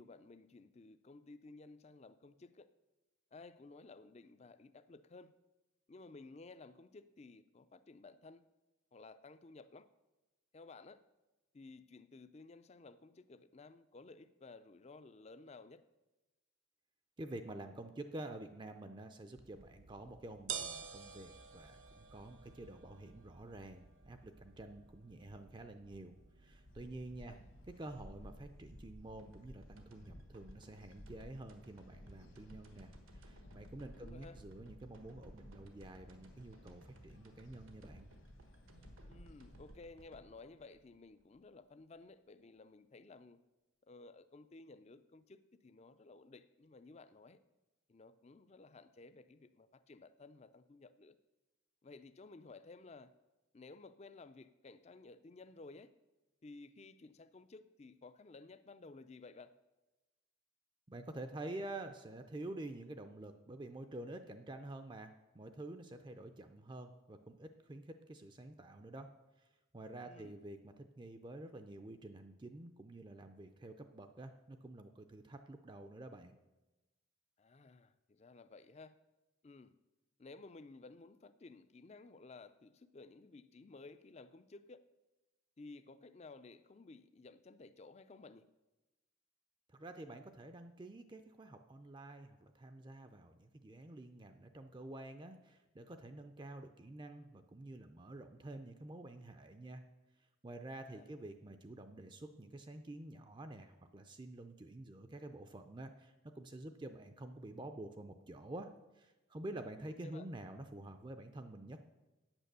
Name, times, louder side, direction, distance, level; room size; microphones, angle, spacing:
voice 1, 0.0-2.7 3.3-5.3 5.9-8.4 8.9-9.9 10.5-11.0 11.5-15.8 27.2-27.5 33.9-34.4 39.1-43.4 43.9-47.4 47.9-51.2 51.8-53.1 53.5-55.9 56.4-59.5 70.0-70.4 77.4-78.9 79.4-79.7 80.2-84.8 85.6-88.4 100.9-101.1 110.0-110.3, left 3 dB, 30° left, 0.4 m, -55 dB
voice 2, 17.2-27.4 27.8-38.1 60.9-69.1 69.4-69.5 69.7-76.4 89.7-99.8 100.4-108.7 109.0-111.8, right 2 dB, 20° right, 0.5 m, -49 dB
sound 1, 19.4-29.4, right 7 dB, 65° right, 1.1 m, -51 dB
sound 2, 26.7-39.8, left 1 dB, 65° left, 1.3 m, -57 dB
sound 3, 29.2-42.0, right 1 dB, 85° right, 1.4 m, -62 dB
8.9 x 8.5 x 6.7 m
head